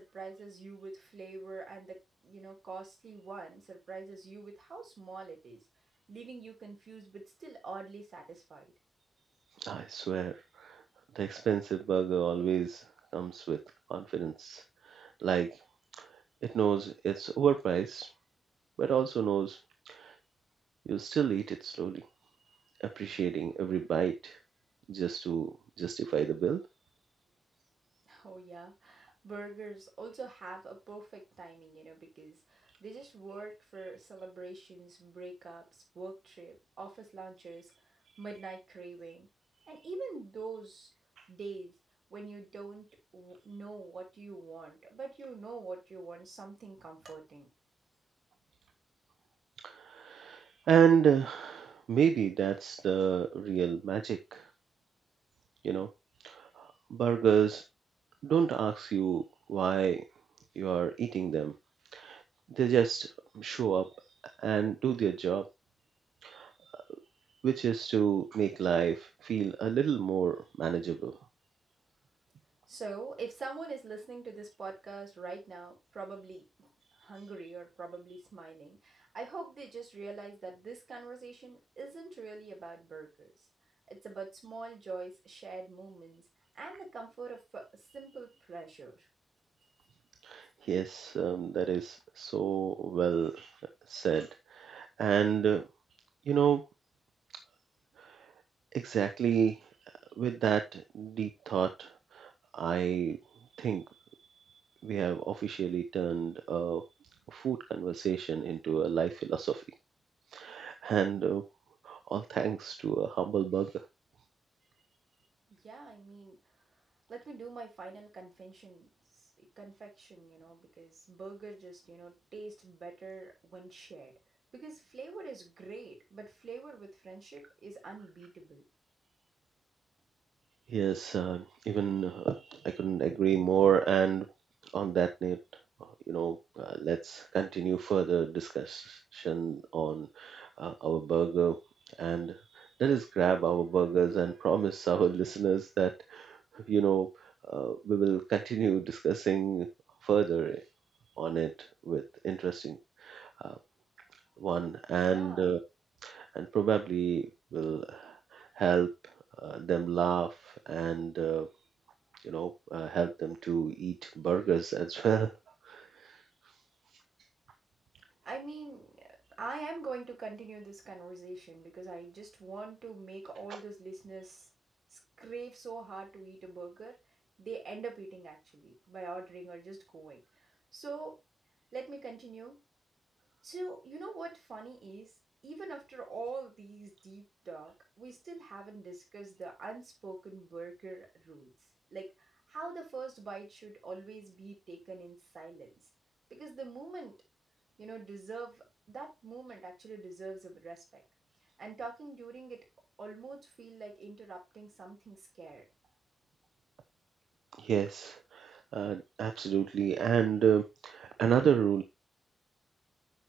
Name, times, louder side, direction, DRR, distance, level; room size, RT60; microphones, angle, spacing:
voice 1, 0.0-2.0 2.2-5.6 6.1-8.7 28.1-37.7 38.2-39.3 39.7-40.9 41.3-41.7 42.1-42.9 43.1-47.5 72.7-83.3 83.9-86.2 86.5-87.6 87.9-89.1 115.5-116.4 117.1-124.1 124.5-128.6 154.9-155.5 168.2-168.9 169.4-174.5 174.9-177.0 177.4-181.2 181.7-182.6 183.4-185.1 185.4-191.5 191.9-195.7 196.3-197.1 197.8-201.0 201.6-202.6 203.0-205.6, right 4 dB, 65° right, 1 dB, 6.5 m, -45 dB
voice 2, 9.6-10.8 11.1-12.8 13.1-13.6 13.9-15.6 16.0-18.1 18.8-19.6 19.9-20.1 20.9-22.0 22.8-24.4 24.9-25.5 25.8-26.6 49.6-54.5 55.6-55.9 56.2-57.6 58.2-59.2 59.5-60.0 60.6-61.5 61.9-62.2 62.5-63.9 64.2-65.5 66.2-66.8 67.4-71.2 90.2-93.6 93.9-95.6 96.3-96.6 98.0-98.3 98.7-103.2 103.5-104.0 104.8-106.8 107.3-109.6 110.3-111.4 111.8-113.8 130.7-134.3 134.7-135.4 135.8-141.6 141.9-149.7 150.0-150.6 151.2-153.5 154.4-155.6 156.0-157.2 157.5-158.9 159.4-161.5 162.2-165.3 165.6-166.2 207.6-211.8, right 8 dB, 90° right, 9 dB, 0.8 m, -30 dB
10.0 x 8.1 x 3.0 m, 0.23 s
cardioid pair, 75°, 0 cm